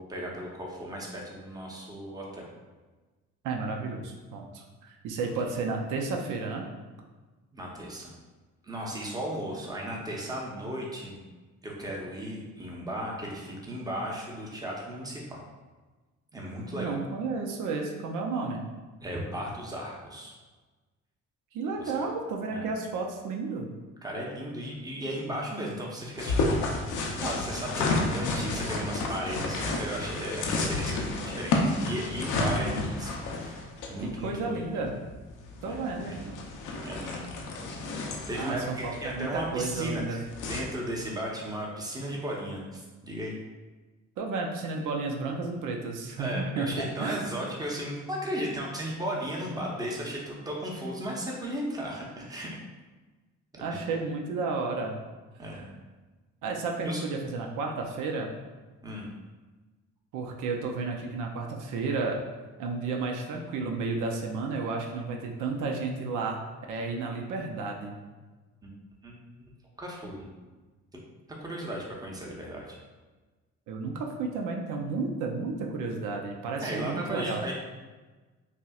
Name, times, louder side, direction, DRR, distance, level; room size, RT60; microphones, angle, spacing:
voice 1, 0.0-2.5 7.5-8.1 8.6-11.2 11.6-15.4 16.3-17.0 19.0-20.3 21.8-22.1 22.5-22.7 24.0-26.5 27.1-34.6 35.7-36.3 36.8-37.3 38.3-43.4 46.2-52.5 53.6-54.0 55.4-55.7 56.8-57.0 58.8-59.1 68.6-68.7 69.0-69.2 69.8-70.3 71.4-72.8 76.6-77.5, equal, 15° right, -2 dB, 0.8 m, -35 dB
voice 2, 3.4-6.6 16.7-18.6 21.5-23.7 34.2-34.9 35.6-36.4 38.3-40.2 44.2-47.5 53.6-55.0 56.4-58.3 60.1-62.2 62.6-66.4 66.7-68.0 73.7-77.4, right 4 dB, 80° right, 1 dB, 0.5 m, -32 dB
Backpack Rummaging, 26.2-40.6, left 2 dB, 85° left, 0.6 m, -31 dB
5.4 x 2.1 x 2.4 m, 1.3 s
cardioid pair, 90°, 30 cm